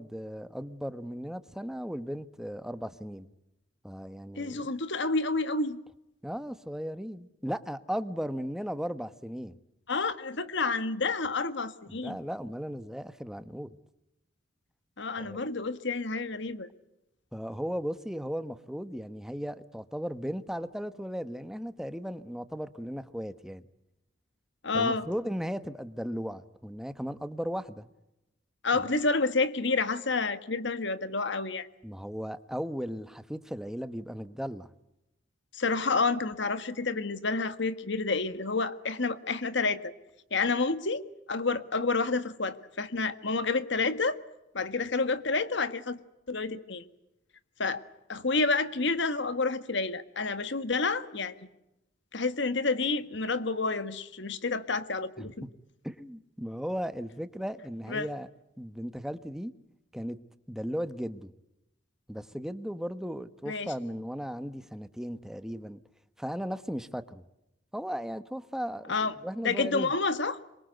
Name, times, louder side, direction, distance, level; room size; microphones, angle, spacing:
voice 1, 0.0-3.3 3.8-4.7 6.2-9.6 11.9-13.7 15.2-15.4 17.3-23.6 24.7-27.9 28.7-28.9 31.8-34.7 55.2-55.5 55.8-58.3 58.6-59.5 59.9-60.2 60.5-61.3 62.1-65.8 66.2-67.2 67.7-69.9, equal, 5° right, 1.1 m, -36 dB
voice 2, 4.4-5.8 9.9-12.2 15.0-16.7 24.6-25.1 28.6-31.7 35.5-39.9 40.3-44.2 44.5-46.0 46.3-46.8 47.6-47.8 48.1-51.4 52.1-55.4 57.9-58.1 63.4-63.7 68.9-69.1 69.4-70.4, left 3 dB, 65° left, 1.6 m, -29 dB
26.5 x 23.5 x 8.0 m
head